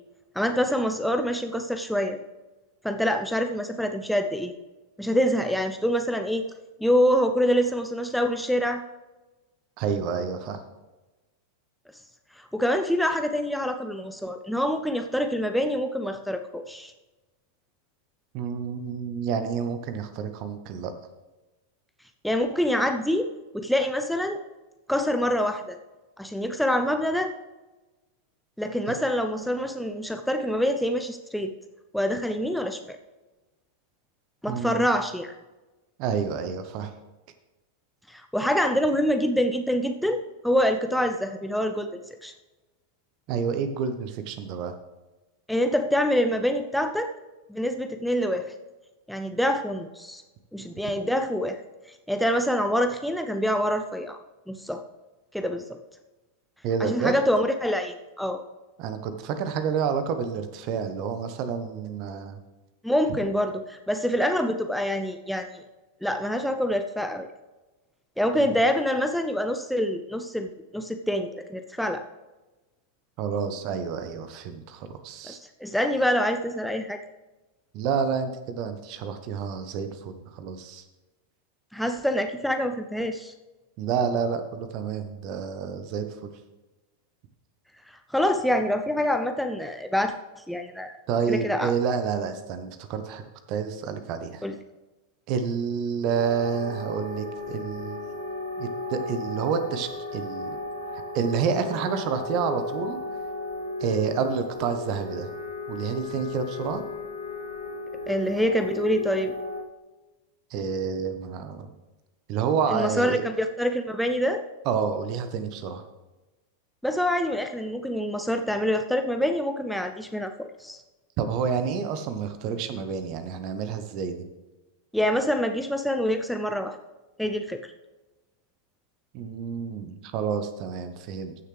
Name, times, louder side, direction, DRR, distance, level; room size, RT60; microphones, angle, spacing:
voice 1, 0.4-2.2 2.8-4.5 5.0-6.4 6.8-8.8 12.4-16.9 22.2-23.3 23.5-24.4 24.9-25.8 26.2-27.3 28.6-31.5 31.9-33.0 34.4-35.3 38.1-41.9 42.2-42.3 45.5-47.1 47.5-48.5 49.1-50.2 50.5-51.6 52.1-54.2 54.5-54.8 55.3-55.6 56.8-58.4 62.8-65.6 66.0-67.3 68.2-72.0 75.2-77.0 81.7-83.3 87.9-90.9 91.3-91.7 94.4-94.6 108.1-109.3 112.7-114.4 116.8-120.8 124.9-126.8 127.2-127.6, equal, ahead, 5 dB, 0.6 m, -26 dB
voice 2, 9.8-10.6 18.3-20.9 28.9-29.0 34.5-34.9 36.0-36.9 43.3-44.7 56.6-57.1 58.8-62.4 68.4-68.5 73.2-75.4 77.7-80.8 83.8-86.3 91.1-93.2 93.5-94.4 95.3-98.0 98.6-100.6 101.1-103.0 103.8-105.3 105.7-106.8 110.5-111.7 112.3-113.2 114.6-115.8 121.2-124.2 129.1-131.4, right 6 dB, 40° right, 9 dB, 1.1 m, -29 dB
sound 1, 96.1-109.6, left 2 dB, 65° right, 2.2 m, -35 dB
15.0 x 6.7 x 3.3 m, 1.1 s
figure-of-eight pair, 90°, 0 cm